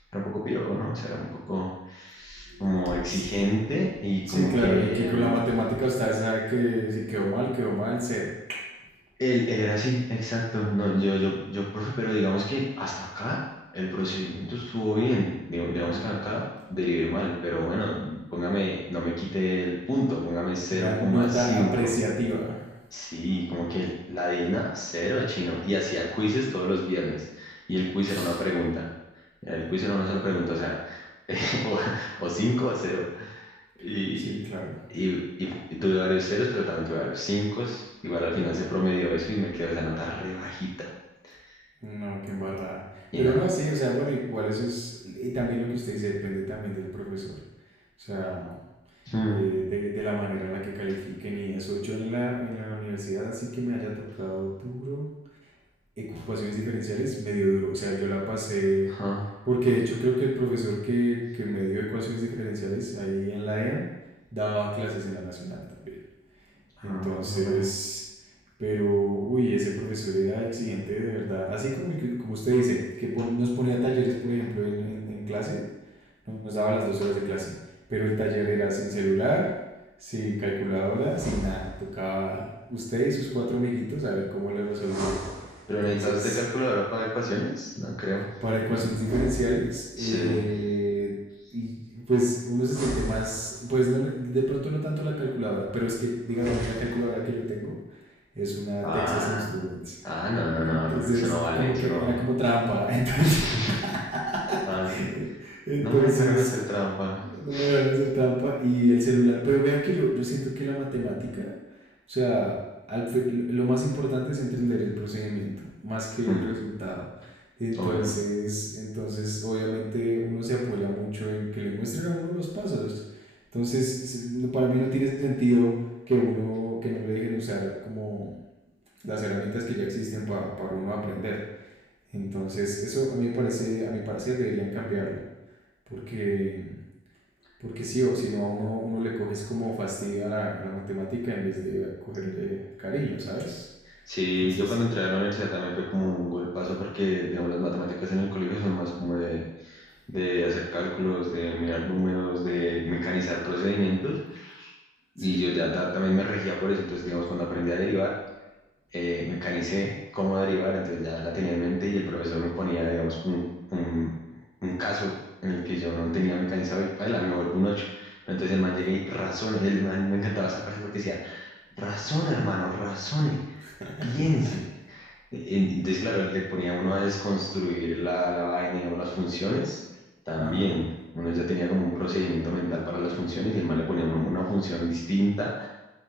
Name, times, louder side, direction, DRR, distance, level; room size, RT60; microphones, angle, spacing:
voice 1, 0.1-5.4 9.2-13.4 13.7-16.4 16.7-21.9 22.9-28.9 29.4-34.3 34.9-40.9 41.2-41.6 43.1-43.4 49.1-49.4 58.9-59.2 66.8-67.7 85.7-88.3 88.7-88.9 90.0-90.4 98.8-99.5 100.0-102.2 103.2-103.8 104.7-104.9 105.8-107.7 116.3-116.5 117.7-118.1 144.1-149.9 150.1-154.7 155.2-158.1 158.9-163.4 163.7-164.1 164.6-165.1 165.4-173.6 174.0-179.8 180.3-180.9 181.1-185.7, equal, 20° left, -4 dB, 0.6 m, -28 dB
voice 2, 2.5-3.4 4.2-8.6 10.5-11.0 15.8-16.3 20.7-22.7 28.1-28.4 29.5-29.9 34.2-34.8 41.8-47.4 48.0-48.6 49.3-55.1 56.0-58.9 59.5-63.9 64.3-66.0 66.8-68.0 68.6-75.7 76.2-77.5 77.9-79.5 80.0-85.2 85.8-86.4 88.4-91.2 91.5-98.0 98.3-99.9 100.6-106.8 107.2-111.6 112.1-112.6 112.9-125.8 126.1-128.3 129.0-131.4 132.1-135.2 135.9-136.8 137.6-143.7 144.4-144.7 173.6-174.1 180.4-180.8, right 1 dB, 35° right, -4 dB, 0.9 m, -28 dB
sound 1, 81.1-82.0 84.7-86.1 88.9-90.1 92.6-93.9 96.2-97.2, equal, 55° right, 0.8 m, -35 dB
4.4 x 3.0 x 3.5 m, 1.0 s
head